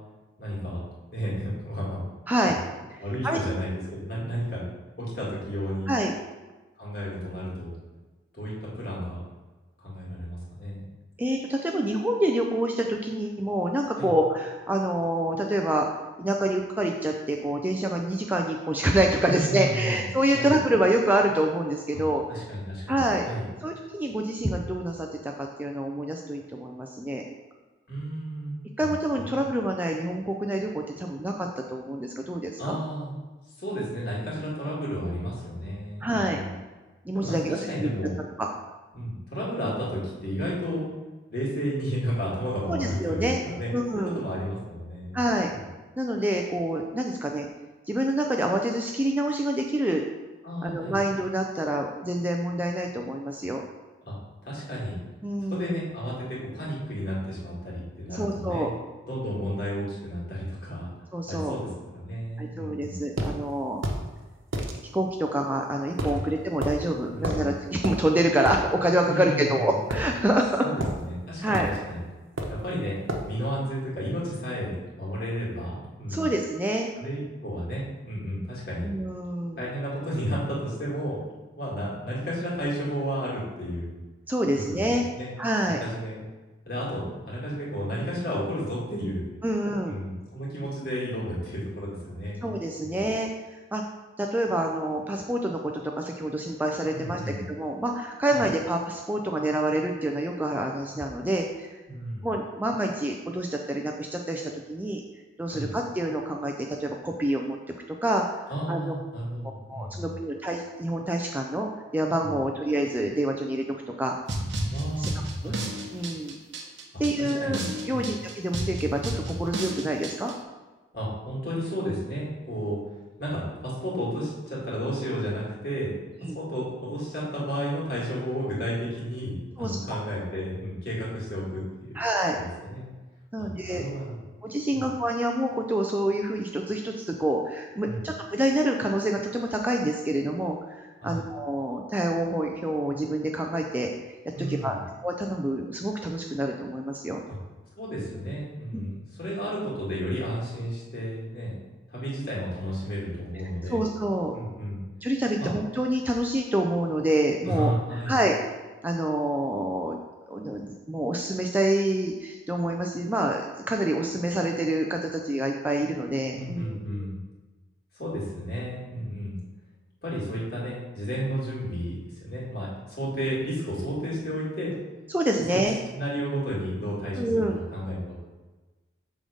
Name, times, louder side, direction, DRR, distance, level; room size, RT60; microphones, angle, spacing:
voice 1, 0.4-0.8 1.1-2.0 2.4-2.6 3.0-4.6 5.0-5.9 6.8-7.7 8.3-9.2 9.8-10.9 14.0-14.1 19.3-20.0 20.3-20.6 22.3-23.4 27.9-28.9 29.1-29.3 32.6-33.1 33.6-36.5 37.1-38.1 38.9-40.9 41.3-43.7 44.1-45.2 45.5-45.6 50.4-51.0 54.0-54.1 54.4-55.0 55.5-58.7 59.0-60.9 61.3-62.9 66.1-66.3 67.1-67.5 69.1-69.7 70.6-72.0 72.5-72.9 73.2-76.3 76.9-78.9 79.6-81.2 81.5-84.0 84.5-85.3 85.6-86.2 86.6-89.2 89.8-92.5 92.8-93.0 96.9-97.4 98.3-98.4 101.9-102.3 105.5-105.7 108.5-110.1 112.2-112.3 114.7-115.7 116.9-118.1 120.9-122.8 123.2-125.9 126.3-132.0 132.3-132.9 133.4-134.2 134.7-134.9 137.8-138.0 141.0-141.2 144.3-144.8 147.3-147.4 147.8-151.5 151.9-153.8 154.3-154.8 155.4-155.5 157.5-158.2 166.3-167.2 167.9-169.4 170.0-172.0 172.2-174.7 175.5-175.7 175.9-178.2, equal, 50° left, -5 dB, 2.1 m, -32 dB
voice 2, 2.9-3.4 5.9-6.1 11.2-15.9 16.2-22.4 22.9-23.3 23.6-27.2 28.8-32.8 36.0-36.4 37.1-37.9 38.4-38.5 42.7-43.4 43.7-44.2 45.1-45.5 46.0-47.5 47.9-50.0 50.6-53.6 55.2-55.7 58.1-58.7 61.1-61.6 62.4-63.8 64.9-70.6 71.4-71.7 76.1-76.9 78.8-79.6 84.3-85.0 85.4-85.8 89.4-90.0 92.4-93.3 93.7-93.8 94.2-101.7 102.2-105.0 105.4-107.6 108.0-108.2 108.7-108.9 109.7-113.7 114.0-114.1 115.0-115.1 115.4-115.5 115.9-116.4 117.0-117.6 117.9-120.3 126.2-126.4 129.6-130.0 132.0-132.4 133.3-133.8 134.4-143.9 144.4-144.8 145.0-147.2 153.7-154.3 155.0-157.7 158.1-158.5 158.8-160.0 160.3-167.1 175.1-175.8 177.2-177.6, right 1 dB, 10° right, 1 dB, 0.3 m, -27 dB
sound 1, 63.2-63.3 63.8-64.0 64.5-64.7 66.0-66.2 66.6-66.8 67.2-67.5 67.8-68.0 68.4-68.6 69.9-70.4 70.8-71.0 71.5-71.8 72.4-72.6 73.1-73.3, right 1 dB, 90° right, 0.9 m, -29 dB
sound 2, 114.3-120.3, right 1 dB, 65° right, 0.9 m, -32 dB
6.4 x 3.8 x 5.0 m, 1.2 s
head